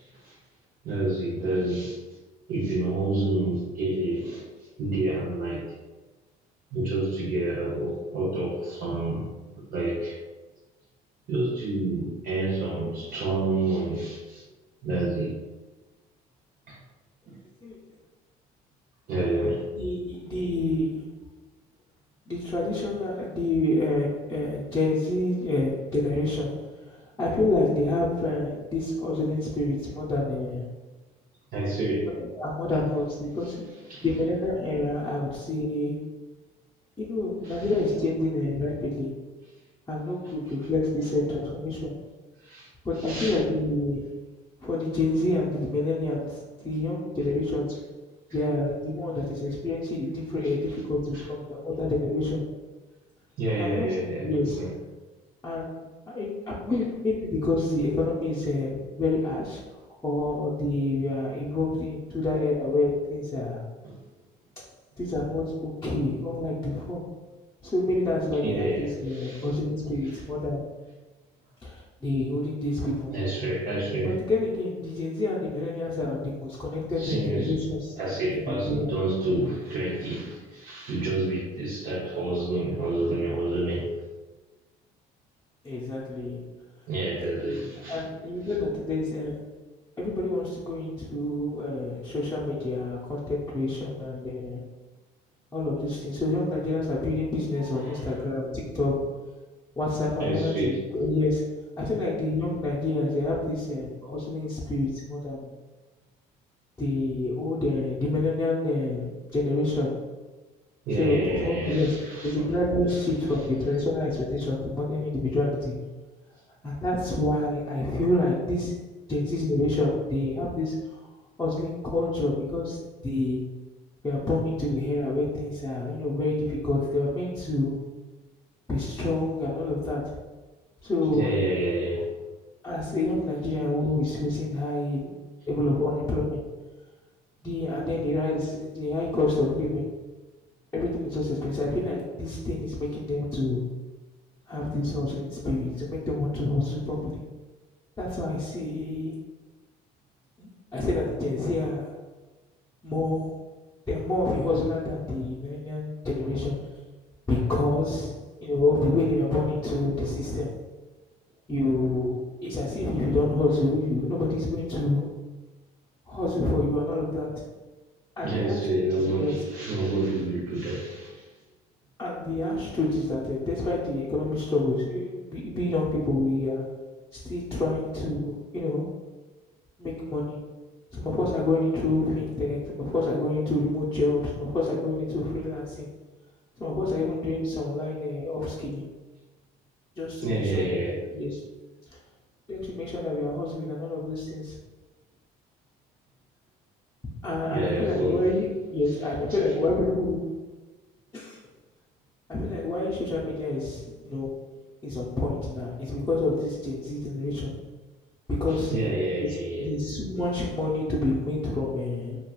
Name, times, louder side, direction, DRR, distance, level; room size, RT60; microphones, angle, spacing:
voice 1, 0.8-2.0 2.5-4.5 4.8-5.8 6.7-9.3 9.6-10.2 11.3-14.4 14.8-15.3 16.7-16.8 17.3-17.4 19.1-19.6 31.5-32.1 33.9-34.0 37.4-37.6 42.4-42.7 43.0-43.4 51.1-51.2 53.4-54.3 54.6-54.7 63.8-64.0 68.4-69.5 73.1-74.2 77.0-77.5 78.0-83.9 86.9-88.0 97.8-98.2 100.2-100.8 101.8-101.9 110.9-112.5 131.1-132.1 137.8-138.1 168.2-171.3 190.2-191.0 197.5-198.3 208.7-209.7, right 2 dB, 55° right, -5 dB, 0.7 m, -28 dB
voice 2, 19.7-21.2 22.3-30.7 32.0-33.6 34.0-36.1 37.0-39.3 39.9-42.0 42.8-44.2 44.6-47.8 48.3-52.5 53.6-54.6 55.4-59.6 60.0-63.6 65.0-67.1 67.6-70.8 71.6-73.2 74.0-77.9 78.3-78.9 85.6-86.4 87.9-89.4 90.0-94.7 95.5-99.2 99.8-105.5 106.8-110.0 110.9-115.8 116.6-118.8 119.1-121.0 121.4-123.4 124.0-127.8 128.7-130.2 130.8-131.5 132.6-135.1 135.5-136.4 137.4-139.9 140.7-143.6 144.5-147.2 148.0-149.3 150.4-152.0 152.8-153.5 153.9-156.6 157.3-160.5 161.5-165.2 166.1-167.4 168.2-168.7 169.1-169.4 172.0-176.7 177.1-179.0 179.8-180.4 180.9-185.9 186.6-188.9 190.0-191.5 192.5-194.6 197.2-200.5 201.1-201.4 202.3-204.4 204.8-207.7 208.3-212.2, left 2 dB, 15° left, -7 dB, 0.6 m, -28 dB
3.1 x 2.4 x 2.3 m, 1.2 s
supercardioid pair, 80°, 18 cm